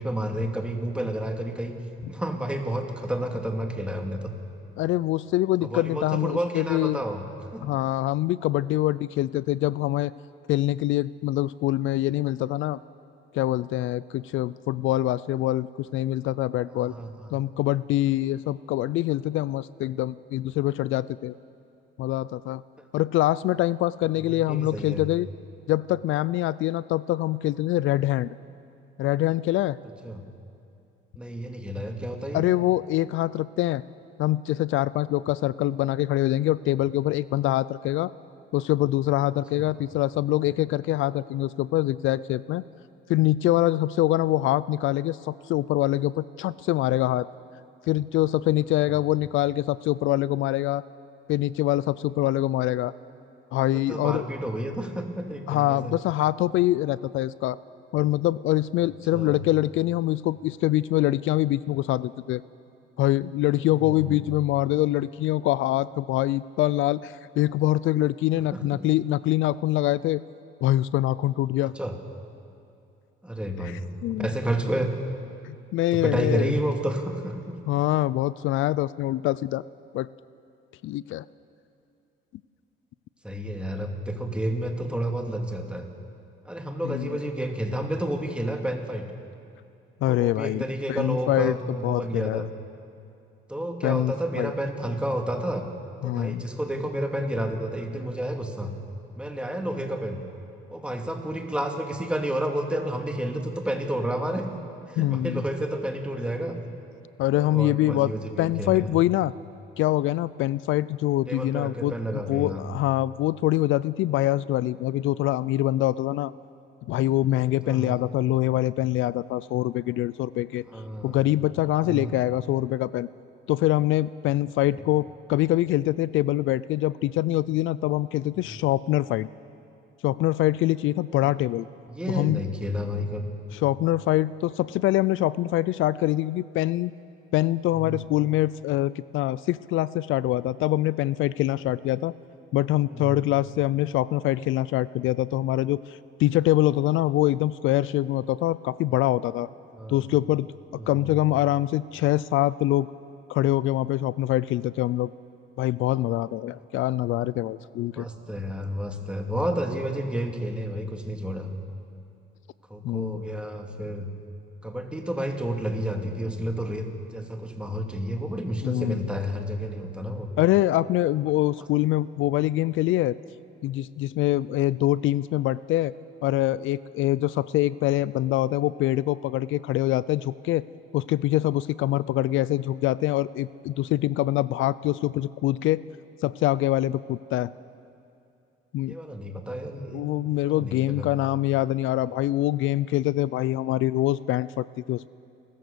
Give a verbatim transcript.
पे मार रहे हैं, कभी मुंह पे लग रहा है, कभी कहीं। हाँ भाई, बहुत खतरनाक खतरनाक खेला है हमने तो। अरे वो उससे भी कोई दिक्कत नहीं वॉलीबॉल था, से हम फुटबॉल उसके खेला है, लिए। बताओ। हाँ हम भी कबड्डी वबड्डी खेलते थे जब हमें खेलने के लिए, मतलब स्कूल में ये नहीं मिलता था ना, क्या बोलते हैं, कुछ फुटबॉल बास्केटबॉल कुछ नहीं मिलता था, बैट हाँ बॉल। हाँ हाँ। तो हम कबड्डी, ये सब कबड्डी खेलते थे हम, मस्त एकदम एक दूसरे पे चढ़ जाते थे, मजा आता था। और क्लास में टाइम पास करने के लिए ये हम भी लोग सही है। खेलते थे, जब तक मैम नहीं आती है ना तब तक हम खेलते थे रेड हैंड। रेड हैंड खेला है? अच्छा, नहीं ये नहीं खेला यार, क्या होता है ये? अरे वो एक हाथ रखते हैं, हम जैसे चार पांच लोग का सर्कल बना के खड़े हो जाएंगे और टेबल के ऊपर एक बंदा हाथ रखेगा, उसके ऊपर दूसरा हाथ अच्छा। रखेगा, तीसरा, सब लोग एक एक करके हाथ रखेंगे उसके ऊपर जिगजैग शेप में। फिर नीचे वाला जो सबसे होगा ना वो हाथ निकालेंगे सबसे ऊपर वाले के ऊपर छट से मारेगा हाथ। फिर जो सबसे नीचे आएगा वो निकाल के सबसे ऊपर वाले को मारेगा। फिर नीचे वाला सबसे ऊपर वाले को मारेगा ये भाई। तो और मारपीट हो गई है तो एक तरीके हाँ से। बस हाथों पे ही रहता था इसका। और मतलब, और इसमें सिर्फ अच्छा। लड़के लड़के नहीं, हम इसको इसके बीच में लड़कियां भी बीच में घुसा देते थे भाई। लड़कियों को भी बीच में ओहो। मार दे तो लड़कियों का हाथ भाई इतना लाल। एक बार तो एक लड़की ने नक, नकली नकली नाखून लगाए थे भाई, उसका नाखून टूट गया। अच्छा। अरे भाई, पैसे खर्च हुए। तो नहीं पिटाई नहीं। करेगी वो अब तो। हाँ बहुत सुनाया था उसने उल्टा सीधा, बट ठीक है। सही है यार, अब देखो गेम में तो थोड़ा बहुत लग जाता है। अरे हम लोग अजीब हम्म। अजीब गेम खेलते हैं, हमने तो वो भी खेला है, पेन फाइट। तो वो अरे भी एक भाई तरीके का पेन लोगों का फाइट तो वो बहुत बन गया खेला है। था। तो क्या पेन होता था, मेरा फाइट। पेन हल्का होता था। तो भाई हम्म। जिसको देखो मेरा पेन गिरा देता था। एक दिन मुझे आया गुस्सा, मैं ले आया लोहे का पेन। ओ भाई साहब, पूरी क्लास में किसी का नहीं हो रहा, बोलते हैं हम नहीं खेल रहे, तू तो पेन ही तोड़ रहा है हमारे। भाई हम्म। लोहे से तो पेन ही टूट जाएगा। अरे तो हम ये बहुत भी अजीब बहुत अजीब गेम पेन खेले फाइट हैं। वही ना, क्या हो गया ना, पेन फाइट जो होती टेबल थी पे ना रख के वो पेन लगा के, वो हाँ। हाँ वो थोड़ी हो जाती थी बायास्ड वाली, मतलब कि जो थोड़ा अमीर बंदा होता था ना, भाई वो महंगे पेन हाँ ले आता हाँ था, लोहे वाले पेन ले आता था, सौ रुपए के, डेढ़ सौ रुपए के। वो हाँ गरीब बच्चा कहाँ से लेके हाँ। आएगा सौ रुपए का पेन? तो फिर हमने पेन फाइट को कभी कभी खेलते थे टेबल पे बैठ के, जब टीचर नहीं होती थी ना तब हम खेलते थे शॉर्पनर फाइट। शॉर्पनर फाइट के लिए चाहिए था बड़ा टेबल। तो ये हम नहीं खेला भाई कभी। शॉर्पनर फाइट तो सबसे पहले हमने शॉर्पनर फाइट ही स्टार्ट करी थी, क्योंकि पेन पेन तो हमारे स्कूल में अ, कितना सिक्स क्लास से स्टार्ट हुआ था, तब हमने पेन फाइट खेलना स्टार्ट किया था। बट हम थर्ड क्लास से हमने शॉर्पनर फाइट खेलना स्टार्ट कर दिया था। तो हमारा जो टीचर टेबल होता था ना वो एकदम स्क्वायर शेप में होता था और काफ़ी बड़ा होता था। तो हाँ उसके ऊपर कम से हाँ। कम आराम से छः सात लोग खड़े होके वहाँ पे शॉर्पनर फाइट खेलते थे हम लोग। भाई बहुत मज़ा आता था यार, क्या नज़ारे थे भाई स्कूल के। मस्त है यार, मस्त है, बहुत अजीब अजीब गेम खेले हैं भाई, कुछ नहीं छोड़ा। खो खो हो हम्म। गया, फिर कबड्डी तो भाई चोट लगी जाती थी, उसके लिए तो रेत जैसा कुछ माहौल चाहिए, वो बड़ी मुश्किल से हम्म। मिलता है, हर जगह नहीं होता ना वो। अरे आपने वो स्कूल में वो वाली गेम खेली है कि जिस जिसमें ए, दो टीम्स में बंटते हैं, और एक ए, जो सबसे एक पहले बंदा होता है वो पेड़ को पकड़ के खड़े हो जाता है झुक के, उसके पीछे सब उसकी कमर पकड़ के ऐसे झुक जाते हैं, और एक दूसरी टीम का बंदा भाग के उसके ऊपर से कूद के सबसे आगे वाले पे कूदता है। हम्म, ये वाला नहीं पता यार, ये वो ये मेरे को तो नहीं गेम खेला का कभी। नाम याद नहीं आ रहा भाई, वो गेम खेलते थे भाई, हमारी रोज पैंट फटती थी उस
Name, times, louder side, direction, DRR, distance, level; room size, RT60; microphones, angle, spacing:
voice 1, 0.0-1.7 2.1-4.3 5.6-7.6 16.8-17.4 24.3-25.0 30.0-30.2 31.2-32.4 39.5-39.7 48.8-48.9 53.7-55.9 59.1-59.4 63.7-64.2 68.5-68.6 71.7-72.0 73.2-74.9 75.9-77.6 83.2-85.9 86.4-89.1 90.1-92.5 93.5-95.7 96.0-98.7 99.1-100.2 100.7-104.5 104.9-106.6 107.3-108.9 111.3-112.6 117.6-118.0 120.7-121.2 121.8-122.2 128.5-128.6 131.9-133.3 137.7-138.0 142.8-143.3 149.7-150.2 150.8-151.1 158.0-161.5 162.7-164.1 164.6-170.3 188.9-190.0 190.3-191.1, right 1 dB, 5° right, 3 dB, 2.6 m, -30 dB
voice 2, 4.8-7.0 7.6-10.1 10.5-12.8 13.3-16.9 17.3-21.3 22.0-22.6 22.9-25.3 25.7-28.3 29.0-29.8 32.3-33.8 34.2-38.1 38.5-42.6 43.1-47.3 47.9-50.8 51.3-52.9 53.5-54.3 55.5-57.6 57.9-62.4 63.0-70.2 70.6-71.7 73.6-73.7 74.0-74.3 75.4-76.5 77.7-79.6 79.9-80.1 80.8-81.2 86.8-87.1 90.0-90.6 90.9-91.5 91.8-92.5 93.8-94.5 96.0-96.4 105.0-105.4 107.2-108.1 108.4-109.3 109.8-111.9 112.3-116.3 116.9-120.6 121.0-123.1 123.5-129.3 130.0-131.7 132.1-132.4 133.5-136.9 137.3-142.1 142.5-149.5 149.9-150.5 150.9-152.9 153.3-155.1 155.6-158.1 162.8-163.2 168.6-169.1 170.4-173.2 173.6-175.9 176.2-180.6 180.9-185.8 186.2-187.5 188.7-188.9 189.9-195.1, left 15 dB, 80° left, 19 dB, 0.4 m, -24 dB
29.5 x 14.5 x 6.9 m, 2.6 s
cardioid pair, 90°, 20 cm